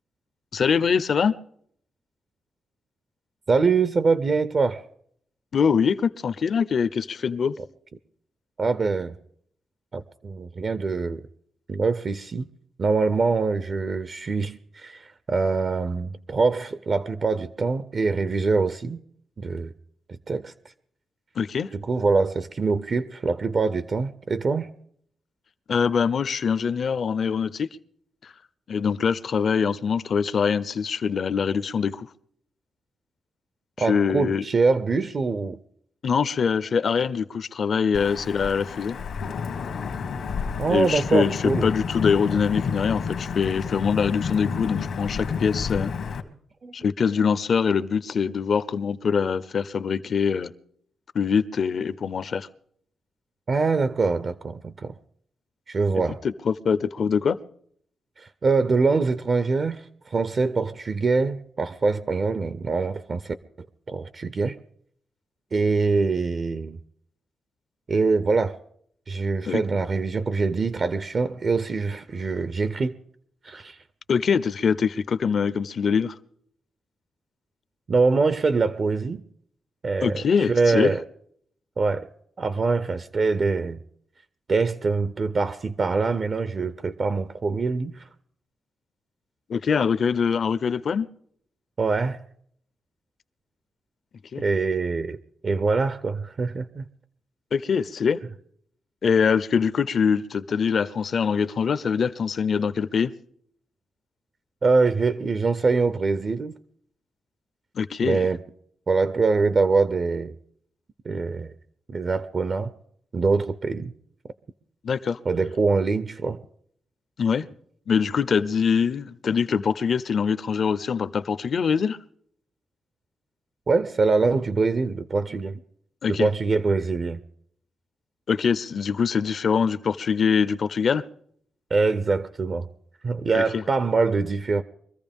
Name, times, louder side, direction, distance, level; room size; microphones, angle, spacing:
voice 1, 0.5-1.3 5.5-7.5 21.4-21.7 25.7-27.7 28.2-28.3 28.7-32.1 33.8-34.4 36.0-39.0 40.7-45.9 46.7-50.5 51.1-52.5 56.4-57.4 69.5-69.6 74.1-76.2 80.0-80.9 89.5-91.1 94.3-94.4 97.5-98.2 99.0-103.1 107.7-108.3 114.8-115.2 117.2-117.5 117.9-122.0 126.0-126.3 128.3-131.0 133.3-133.6, left 6 dB, 50° left, 0.6 m, -23 dB
voice 2, 3.5-4.8 8.6-9.2 9.9-11.2 11.7-12.5 12.8-19.0 19.4-19.7 20.3-20.5 21.9-24.7 33.8-35.6 40.6-41.7 46.6-46.7 53.5-54.9 55.7-56.2 58.2-63.3 63.9-64.6 65.5-66.8 67.9-68.6 69.1-73.0 73.4-73.8 77.9-79.2 79.8-81.0 81.8-82.1 82.4-83.8 84.5-88.0 91.8-92.2 94.4-95.2 95.4-96.8 104.6-106.5 108.0-108.4 108.9-110.4 111.1-111.5 111.9-112.7 113.1-113.9 115.3-116.4 123.7-125.6 126.1-127.2 131.7-132.7 133.0-134.6, right 4 dB, 40° right, 0.5 m, -24 dB
Wind / Thunder / Rain, 37.9-46.2, left 6 dB, 70° left, 1.3 m, -30 dB
23.5 x 14.5 x 3.5 m
wide cardioid pair, 150°, 0 cm